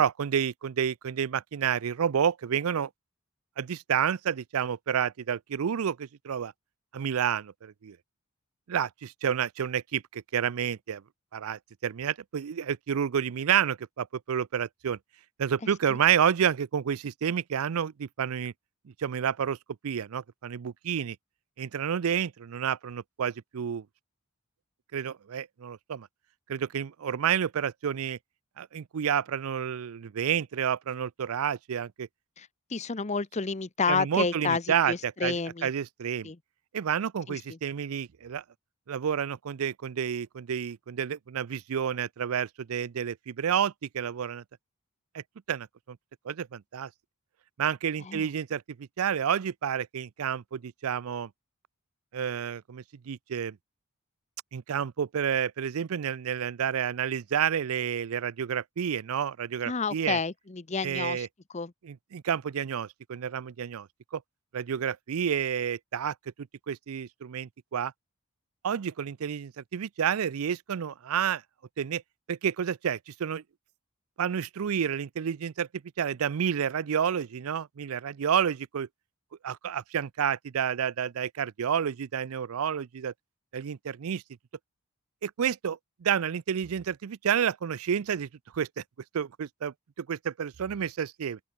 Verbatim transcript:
però con dei con dei con dei macchinari robot che vengono a distanza, diciamo, operati dal chirurgo che si trova a Milano, per dire. Là ci s c'è una c'è un'équipe che chiaramente av farà determinate poi è il chirurgo di Milano che fa proprio l'operazione. Tanto Eh più che sì. ormai oggi anche con quei sistemi che hanno ti fanno i diciamo in laparoscopia, no, che fanno i buchini, entrano dentro, non aprono quasi più credo eh, non lo so, ma credo che im ormai le operazioni a in cui aprano il ventre o aprano il torace anche Sì, sono molto siano limitate ai molto casi più limitate a casi a estremi. casi estremi Sì, e vanno con sì, quei sì. sistemi lì, e la lavorano con dei con dei con dei con delle una visione attraverso de delle fibre ottiche, lavorano ata è tutta una co son tutte cose fantastiche. Ma anche Eh. l'intelligenza artificiale oggi pare che in campo diciamo, ehm, come si dice, in campo per per esempio nel nell'andare a analizzare le le radiografie, no, Ah, radiografie, okay, quindi ehm, diagnostico. in in campo diagnostico, nel ramo diagnostico, radiografie, TAC, tutti questi strumenti qua, oggi con l'intelligenza artificiale riescono a ottene perché cosa c'è? Ci sono fanno istruire l'intelligenza artificiale da mille radiologi, no, mille radiologi coi co a affiancati da da da dai cardiologi, dai neurologi, da dagli internisti, tutto e questo danno all'intelligenza artificiale la conoscenza di tutto queste questo questa tutte queste persone messe assieme.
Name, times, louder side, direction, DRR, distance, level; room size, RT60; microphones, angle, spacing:
voice 1, 0.0-2.9 3.6-6.5 6.9-8.0 8.7-11.0 11.3-15.0 15.4-18.5 19.0-19.6 19.8-21.2 21.6-23.9 24.9-26.1 26.5-28.2 28.6-32.1 33.9-36.3 36.7-38.4 38.9-44.4 45.1-46.0 46.2-46.9 47.6-51.3 52.1-53.6 54.5-60.2 60.8-61.3 61.8-63.9 64.1-64.2 64.5-67.9 68.6-71.4 71.8-72.0 72.3-73.4 74.2-75.7 76.0-78.9 79.4-83.1 83.5-84.2 85.2-88.8 89.1-91.4, right 8 dB, 85° right, 0.4 m, -30 dB
voice 2, 32.4-35.7 36.2-36.4 37.3-37.4 48.1-48.2 59.7-61.3 61.5-61.7, left 4 dB, 30° left, 0.7 m, -30 dB
open air
head